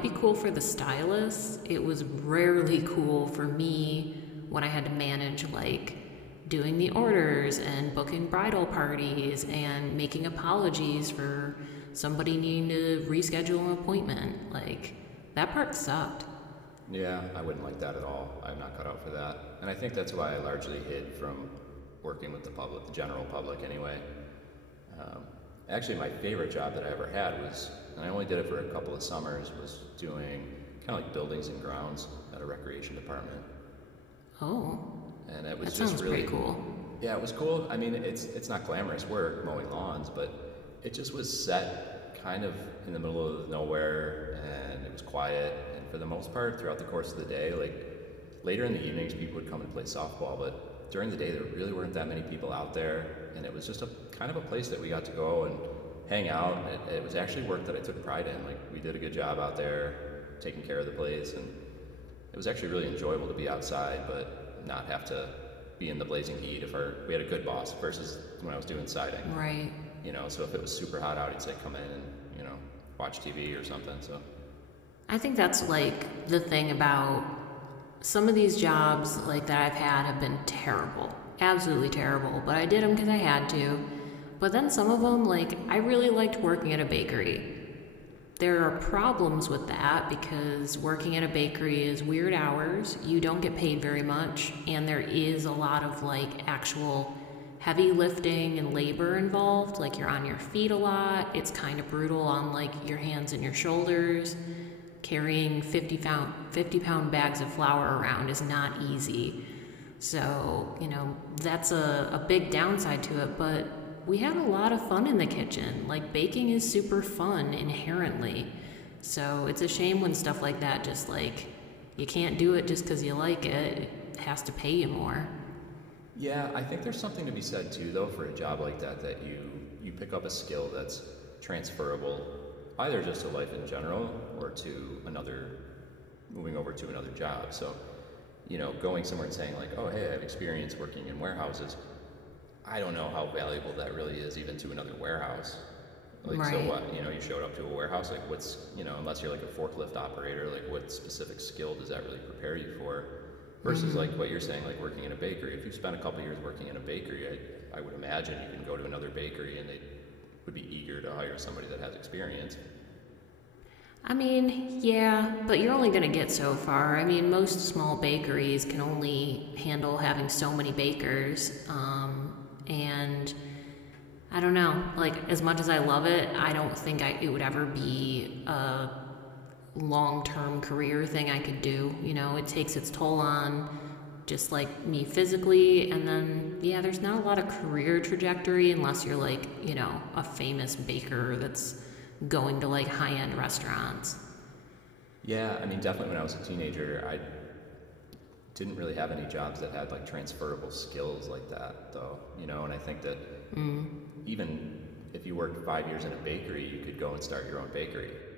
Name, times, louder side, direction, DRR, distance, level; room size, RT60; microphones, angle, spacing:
voice 1, 0.0-4.0 4.5-5.8 6.5-11.5 12.0-14.9 15.4-16.1 34.4-34.8 35.6-36.6 69.2-69.7 75.1-75.9 76.3-77.2 78.0-81.1 81.4-83.8 84.4-87.4 88.4-97.1 97.6-104.3 105.0-109.3 110.0-113.6 114.1-118.5 119.0-121.5 122.0-123.9 124.2-125.3 146.3-146.7 153.7-154.1 164.0-172.3 172.7-173.3 174.3-178.9 179.8-183.6 184.3-189.4 189.6-191.7 192.2-194.1 203.5-203.9, left 9 dB, 70° left, 10 dB, 0.7 m, -29 dB
voice 2, 16.9-21.5 22.0-24.0 24.9-25.3 25.7-27.7 28.0-30.5 30.8-33.4 35.3-36.3 37.0-40.3 40.8-41.7 42.1-47.7 48.4-50.6 50.9-60.0 60.4-61.5 62.3-64.3 64.5-65.3 65.8-69.3 70.0-72.6 73.0-74.3 126.1-131.0 131.4-132.3 132.8-135.5 136.3-141.8 142.6-145.6 146.1-153.1 153.6-159.8 160.5-162.6 195.2-197.2 198.5-203.4 204.3-204.7 205.1-208.2, equal, 20° right, 5 dB, 1.4 m, -36 dB
18.0 x 8.6 x 7.3 m, 2.8 s
cardioid pair, 90°, 20 cm